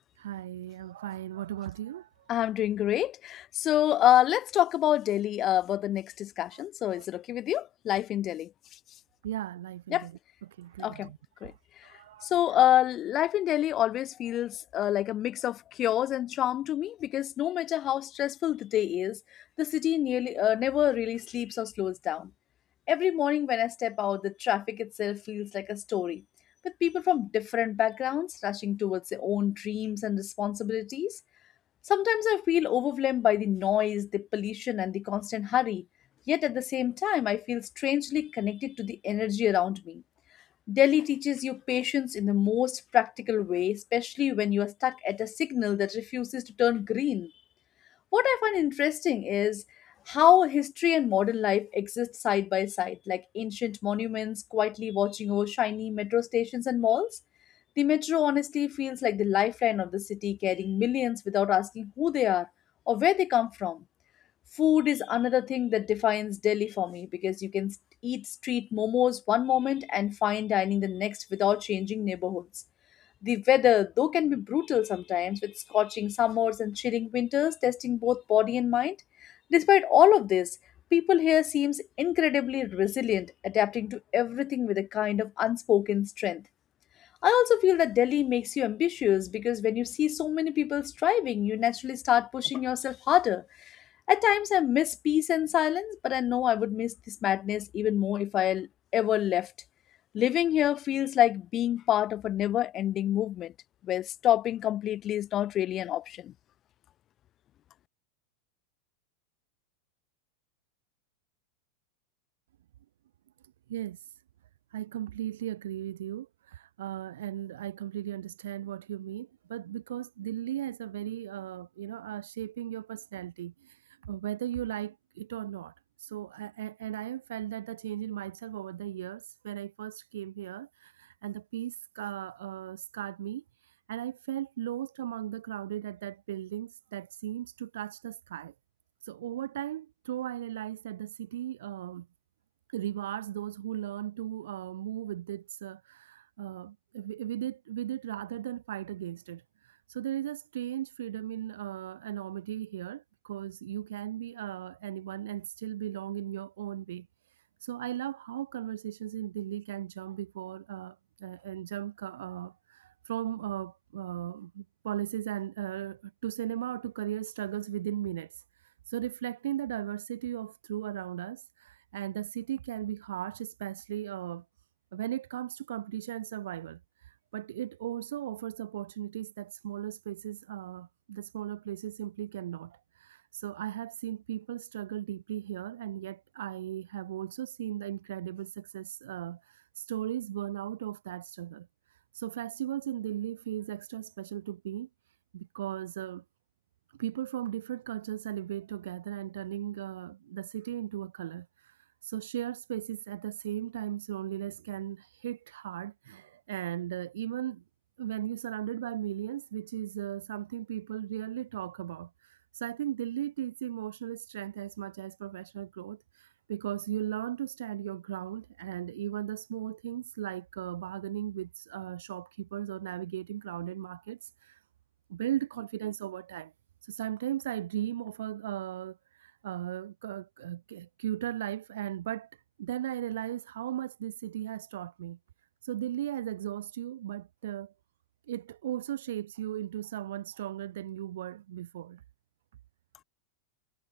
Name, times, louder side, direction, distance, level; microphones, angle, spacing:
voice 1, 0.2-2.1 2.4-2.5 6.5-6.6 6.9-7.1 9.2-11.5 11.8-12.6 113.7-114.2 114.7-138.5 139.0-142.1 142.7-174.4 174.9-194.9 195.3-196.2 197.0-207.6 208.0-224.6 225.1-226.5 226.8-232.3 232.6-235.2 235.6-237.7 238.3-242.0, right 12 dB, 60° right, 0.6 m, -37 dB
voice 2, 2.3-8.5 9.9-10.1 10.8-11.1 11.4-11.5 12.2-19.2 19.6-22.3 22.9-26.2 26.8-31.2 31.9-35.8 36.3-40.0 40.7-47.3 48.1-49.6 50.1-57.1 57.8-62.5 62.9-63.8 64.6-67.7 68.0-72.5 73.2-79.0 79.2-80.5 80.9-86.4 87.2-93.8 94.1-98.7 98.9-99.5 100.1-103.5 103.8-106.3, left 12 dB, 30° left, 0.7 m, -27 dB
figure-of-eight pair, 90°, 0 cm